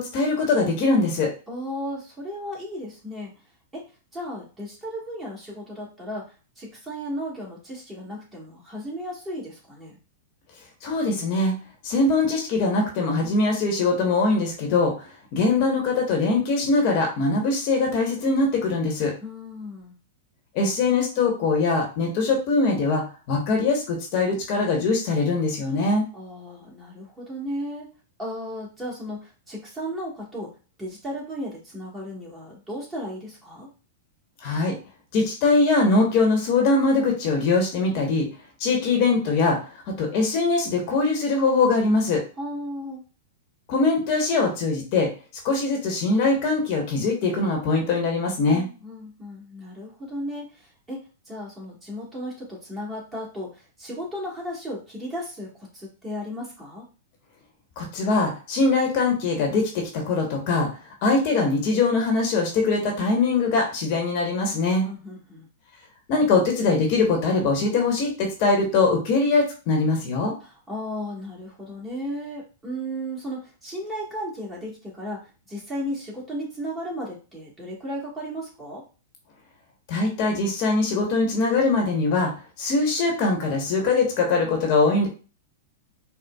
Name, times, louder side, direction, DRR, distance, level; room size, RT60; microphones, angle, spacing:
voice 1, 0.0-1.3 10.8-11.5 11.8-19.1 20.5-26.0 34.4-34.7 35.1-38.3 38.6-39.6 40.0-42.2 43.7-45.1 45.4-48.6 57.8-60.7 61.0-64.9 66.1-70.3 79.9-82.3 82.6-85.1, left 3 dB, 50° left, 1 dB, 1.0 m, -22 dB
voice 2, 1.5-3.3 3.7-3.8 4.1-10.0 19.2-20.0 26.1-27.9 28.2-33.7 42.4-43.0 48.5-56.8 64.8-65.5 70.4-78.8, equal, 15° right, -5 dB, 1.5 m, -35 dB
4.0 x 2.1 x 2.3 m, 0.35 s
hypercardioid pair, 115°, 0 cm